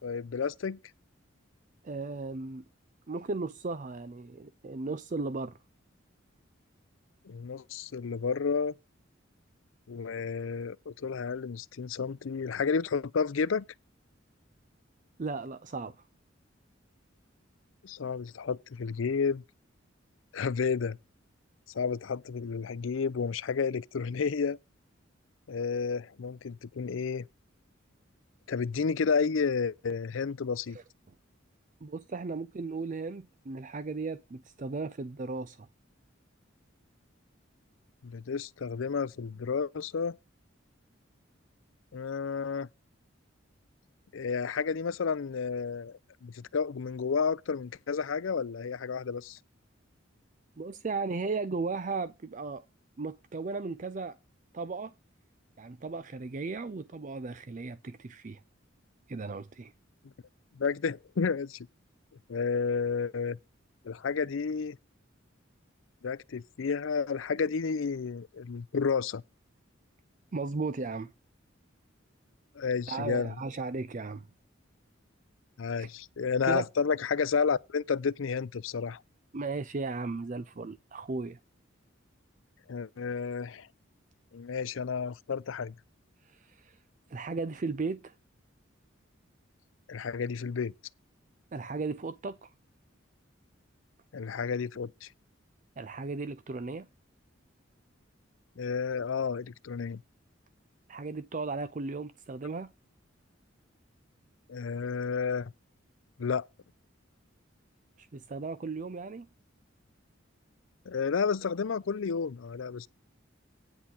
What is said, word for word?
طيب بلاستيك. آم، ممكن نصها يعني، النص اللي بره. النص اللي بره وطولها أقل من ستين سنتي، الحاجة دي بتحطها في جيبك؟ لا لا، صعب. صعب تتحط في الجيب. طب ايه ده؟ صعب تتحط في الجيب ومش حاجة إلكترونية. آه ممكن تكون ايه؟ طب اديني كده أي هنت بسيط. بص، احنا ممكن نقول هنت ان الحاجة ديت بتستخدمها في الدراسة. بتستخدمها في الدراسة. آه آه، حاجة دي مثلا آه، بتتكون من جواها أكتر من كذا حاجة ولا هي حاجة واحدة بس؟ بص، يعني هي جواها بيبقى متكونة من كذا طبقة، يعني طبقة خارجية وطبقة داخلية بتكتب فيها. كده أنا قلت إيه؟ بكتب ماشي. آه، الحاجة دي بكتب فيها الحاجة دي الكراسة. مظبوط يا عم. ماشي ع- جامد. عاش عليك يا عم. ماشي أنا كده هختار لك حاجة سهلة عشان أنت اديتني هنت بصراحة. ماشي يا عم، زي الفل أخويا. آه، ماشي أنا اخترت حاجة. الحاجة دي في البيت؟ الحاجة دي في البيت. الحاجة دي في أوضتك؟ الحاجة دي في أوضتي. الحاجة دي إلكترونية؟ آه, آه إلكترونية. الحاجة دي بتقعد عليها كل يوم تستخدمها؟ آه لا. مش بتستخدمها كل يوم يعني؟ آه لا بستخدمها كل يوم اه لا بس.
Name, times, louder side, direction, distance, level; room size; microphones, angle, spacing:
voice 1, 0.0-0.8 7.2-8.7 9.9-13.6 17.8-19.4 20.3-21.0 21.7-24.6 25.5-27.3 28.5-30.8 38.0-40.2 41.9-42.7 44.1-49.4 60.6-61.7 62.3-63.4 63.8-64.8 66.0-69.2 72.6-73.4 75.6-79.0 82.7-83.7 84.3-85.7 89.9-90.7 94.1-95.1 98.6-100.0 104.5-105.5 106.2-106.5 110.9-112.9, left 5 dB, 80° left, 0.5 m, -31 dB
voice 2, 1.8-2.6 3.1-5.5 15.2-15.9 31.8-35.7 50.6-52.6 53.0-54.2 54.5-54.9 55.6-58.4 59.1-59.7 70.3-71.1 72.9-74.3 75.8-75.9 76.5-76.6 79.3-81.4 86.6-86.7 87.1-88.1 91.5-92.5 95.8-96.9 100.9-102.7 108.0-109.3, right 3 dB, 40° right, 0.5 m, -36 dB
9.7 x 4.4 x 7.3 m
head